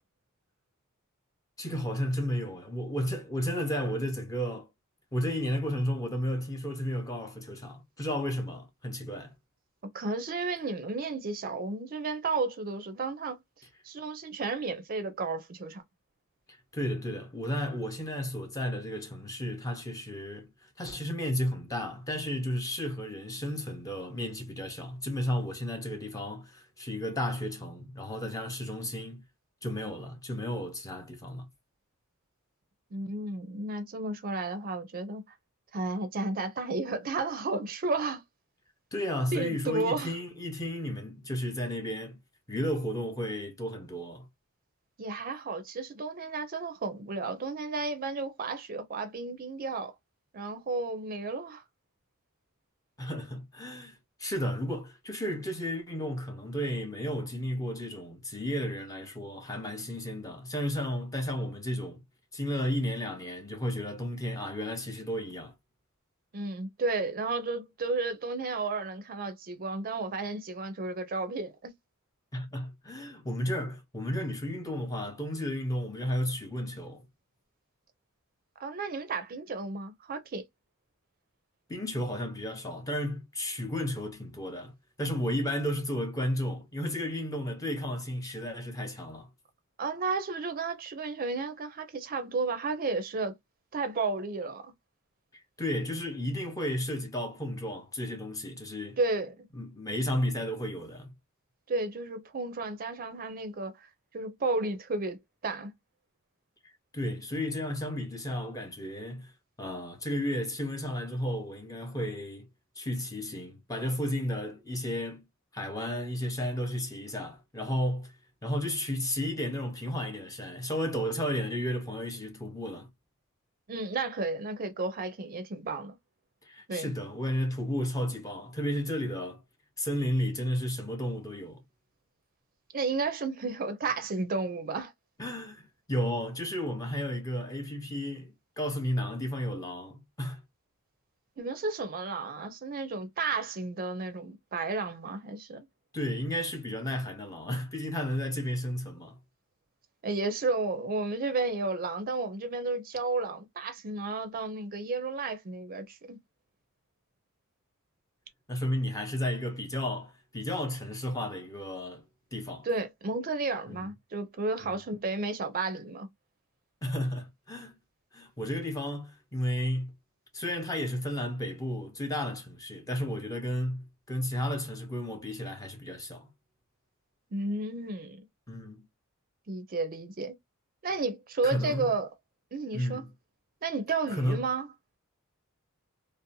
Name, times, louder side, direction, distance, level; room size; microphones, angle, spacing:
voice 1, 1.6-4.7 5.1-9.3 16.7-29.2 29.6-31.5 38.9-42.2 42.5-44.3 53.0-62.0 62.3-65.5 72.3-77.0 81.7-89.3 95.3-99.0 99.5-101.1 106.9-109.3 109.6-112.5 112.8-115.2 115.5-118.1 118.4-122.9 126.4-129.4 129.8-131.6 135.2-140.4 145.9-149.2 158.5-162.0 162.3-162.7 163.7-163.9 166.8-167.8 168.1-169.9 170.3-176.3 178.5-178.9 181.4-181.9 182.7-183.1 184.1-184.4, equal, 15° left, 0.6 m, -33 dB
voice 2, 9.9-13.4 13.8-15.8 32.9-35.2 35.7-38.2 39.3-40.2 45.0-49.9 50.3-51.6 66.3-71.7 78.6-80.4 89.8-93.3 93.7-94.7 99.0-99.5 101.7-103.9 104.1-105.2 105.4-105.7 123.7-126.0 126.7-126.9 132.7-134.9 141.4-145.7 150.0-156.2 162.6-166.1 177.3-178.2 179.5-180.3 180.8-182.1 182.5-183.0 183.6-184.7, right 3 dB, 40° right, 0.5 m, -32 dB
2.7 x 2.0 x 2.6 m
head